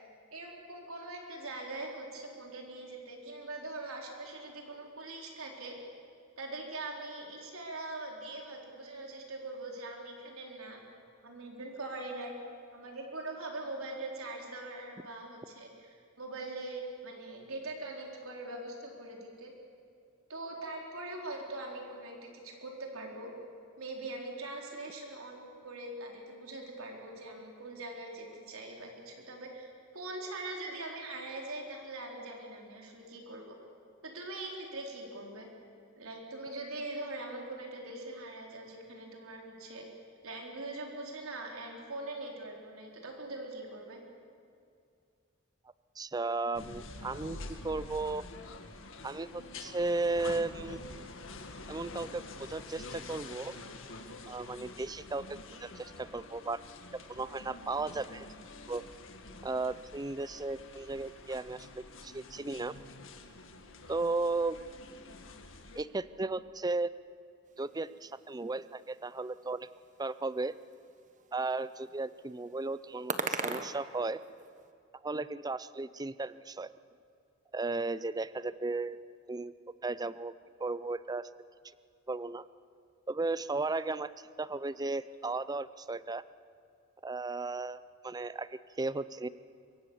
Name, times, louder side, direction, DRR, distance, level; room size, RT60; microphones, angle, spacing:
voice 1, 0.3-5.8 6.4-10.8 11.2-12.3 12.7-19.5 20.3-23.3 23.8-33.6 34.0-35.5 36.0-39.9 40.2-44.0, right 2 dB, 85° right, 1 dB, 4.4 m, -42 dB
voice 2, 46.0-47.4 47.6-48.2 49.0-50.8 51.7-53.5 54.3-56.6 56.9-58.3 58.7-58.8 59.4-62.8 63.9-64.6 65.7-66.9 67.6-69.7 70.0-70.5 71.3-74.2 75.0-76.7 77.5-79.0 79.3-79.5 79.8-80.3 80.6-81.3 82.1-82.5 83.1-84.1 84.4-86.2 87.0-89.3, right 3 dB, 20° right, 16 dB, 0.5 m, -35 dB
sound 1, 46.5-65.8, left 2 dB, 65° left, 2.0 m, -47 dB
sound 2, 67.5-74.7, right 4 dB, 35° right, 1.2 m, -43 dB
25.0 x 22.5 x 7.2 m, 2.3 s
head